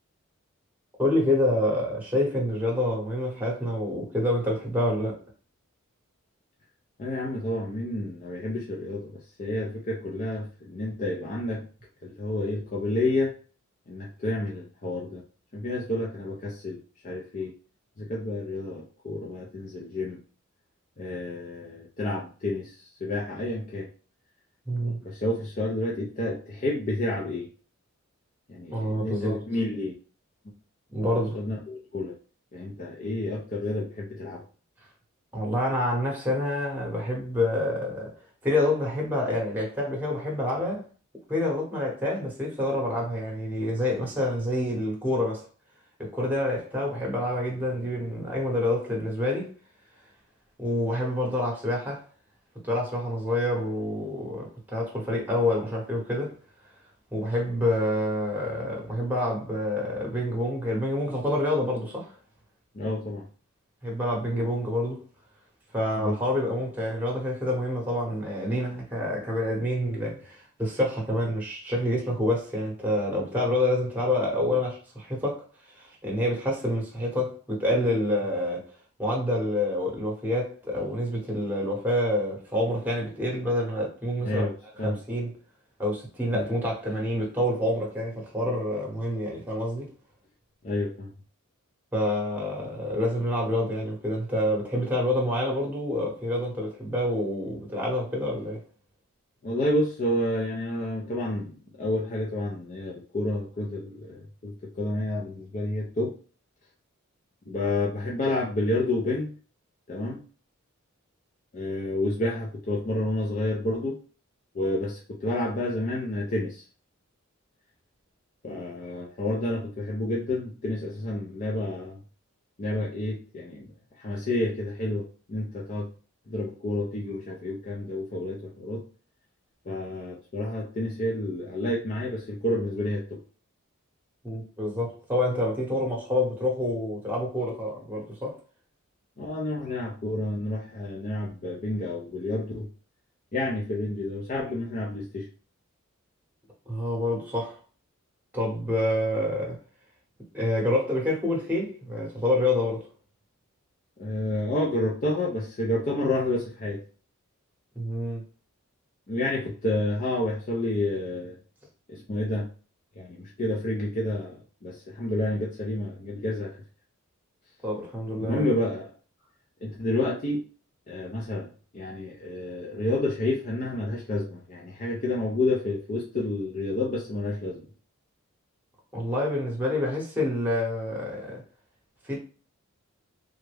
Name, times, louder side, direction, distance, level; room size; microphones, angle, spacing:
voice 1, 1.0-5.2 24.7-25.0 28.7-29.4 30.9-31.4 35.3-38.1 38.4-40.9 41.3-45.4 46.0-49.5 50.6-52.0 52.6-56.4 57.1-62.1 63.8-65.0 65.7-75.5 75.8-78.7 79.0-84.5 84.8-85.3 85.8-89.9 91.9-98.6 134.2-138.4 146.7-147.6 148.3-149.6 150.3-152.9 157.8-158.2 167.6-168.5 178.9-181.4 182.0-182.2, left 1 dB, 10° right, 1.0 m, -27 dB
voice 2, 7.0-11.6 12.0-13.4 13.9-15.2 15.5-16.8 17.0-17.5 18.0-20.2 21.0-23.9 25.0-27.5 28.5-30.0 31.0-32.1 32.5-34.4 62.7-63.3 66.0-66.1 84.2-85.0 86.3-86.4 90.6-91.1 99.4-101.5 101.8-106.1 107.5-109.3 109.9-110.2 111.5-114.0 114.5-116.6 118.4-122.0 122.6-123.7 124.0-125.9 126.3-128.8 129.7-133.2 139.2-142.7 143.3-145.3 154.0-156.8 159.1-161.4 161.9-162.5 163.0-166.6 168.2-168.9 169.6-170.4 170.9-177.7, left 1 dB, 35° left, 0.4 m, -30 dB
3.3 x 2.1 x 3.3 m
head